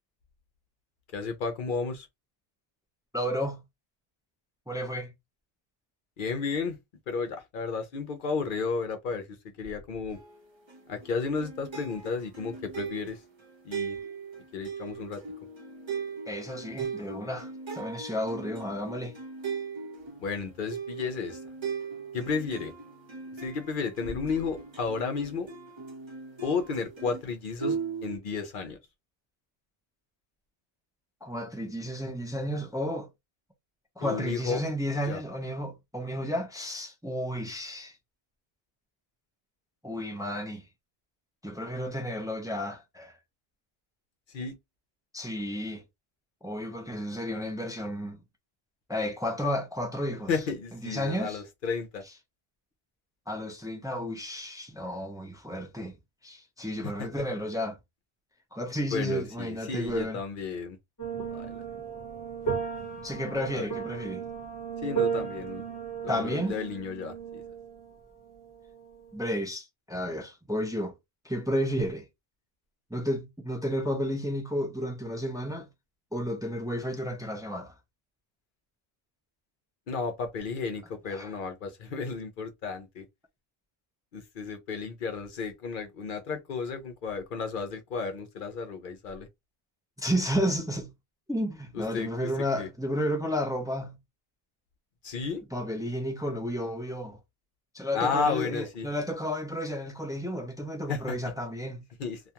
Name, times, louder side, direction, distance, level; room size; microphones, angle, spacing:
voice 1, 1.1-2.1 6.2-6.8 7.1-9.3 9.6-10.2 10.9-13.2 13.7-14.0 14.5-15.2 20.2-21.4 22.1-22.7 23.4-25.5 26.4-28.8 34.0-34.6 35.1-35.2 44.3-44.5 50.3-52.0 57.0-57.1 58.9-60.8 61.3-61.5 63.5-63.7 64.8-65.6 66.0-67.4 79.9-83.1 84.1-89.3 91.7-92.3 92.6-92.7 95.0-95.4 97.9-98.9 100.9-101.1 102.0-102.2, left 5 dB, 60° left, 0.7 m, -33 dB
voice 2, 3.1-3.6 4.7-5.1 16.3-19.1 31.2-33.1 34.0-38.0 39.8-40.7 41.4-43.2 45.1-45.8 46.4-48.2 48.9-50.4 50.7-51.4 53.3-56.0 56.2-57.8 58.5-60.2 63.0-64.3 66.1-66.6 69.1-70.9 71.2-72.1 72.9-75.7 76.1-77.7 81.1-81.4 90.0-90.9 91.3-93.9 95.5-97.2 97.7-101.8, equal, 5° right, 0.4 m, -32 dB
String Fingers, 10.1-27.2 27.6-28.2, right 5 dB, 30° right, 0.7 m, -39 dB
sound 1, 61.0-69.4, right 7 dB, 20° left, 1.1 m, -35 dB
2.4 x 2.3 x 2.8 m
omnidirectional pair, 1.0 m